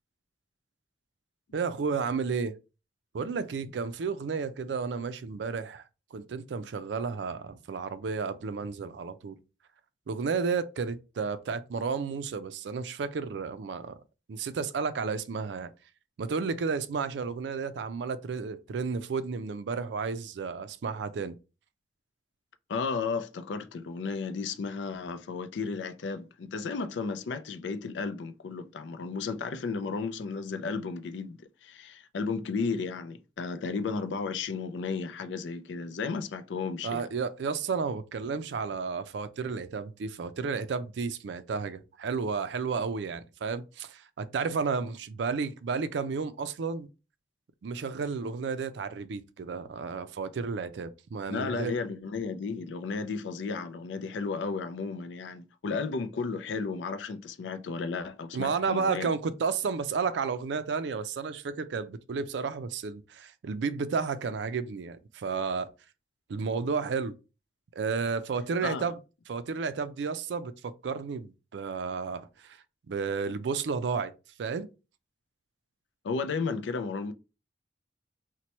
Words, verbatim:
ايه يا اخويا عامل ايه؟ بقول لك ايه، كان في اغنيه كده وانا ماشي امبارح، كنت انت مشغلها في العربيه قبل ما انزل على طول. الاغنيه ديت كانت آه، بتاعت مروان موسى، بس انا مش فاكر، ما نسيت اسالك على اسمها يعني. ما تقول لي كده اسمها، عشان الاغنيه ديت عماله تر- ترن في ودني من امبارح وعايز آه، اسمعها تاني. اه اه افتكرت الأغنية دي اسمها فواتير العتاب. انت زي ما تفهم ما سمعتش بقية الألبوم كله بتاع مروان موسى. انت عارف ان مروان موسى منزل ألبوم جديد، ألبوم كبير يعني، آه تقريبا أربعة وعشرين أغنية حاجة زي كده. ازاي ما سمعتهمش آه، يعني؟ يا يا اسطى، انا ما بتكلمش على فواتير العتاب دي. فواتير العتاب دي سمعتها جا- حلوه حلوه قوي يعني، فاهم؟ انت عارف انا مش بقالي بقالي كام يوم اصلا مشغل الأغنية ديت على الريبيت كده، آه، فواتير العتاب ما لا من لا، هي غير. الأغنية دي الأغنية دي فظيعة. الأغنية دي حلوة قوي عموما يعني، والألبوم كله حلو. معرفش انت سمعته ولا لا، أو ما سمعت أنا كام بقى أغنية كان منه. كنت أصلا بسألك على أغنية تانية، بس أنا مش فاكر كانت بتقول إيه بصراحة، بس ال- البيت بتاعها كان عاجبني يعني، فالموضوع حلو. آه، فواتير اه العتاب فواتير العتاب دي أصلا بتفكرني ب بالبوصلة ضاعت، فاهم؟ هو دايما كده مروان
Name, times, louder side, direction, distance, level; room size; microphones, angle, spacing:
voice 1, 1.5-2.6 3.1-5.8 6.1-9.4 10.1-14.0 14.3-15.7 16.2-21.4 36.8-46.9 47.6-51.7 58.3-65.7 66.3-67.1 67.7-69.0 69.3-72.6 72.9-74.1 74.4-74.7, right 5 dB, 75° right, 0.4 m, -32 dB
voice 2, 22.7-37.1 51.3-59.1 68.6-68.9 76.0-77.1, left 4 dB, 90° left, 0.4 m, -34 dB
2.9 x 2.2 x 4.1 m
head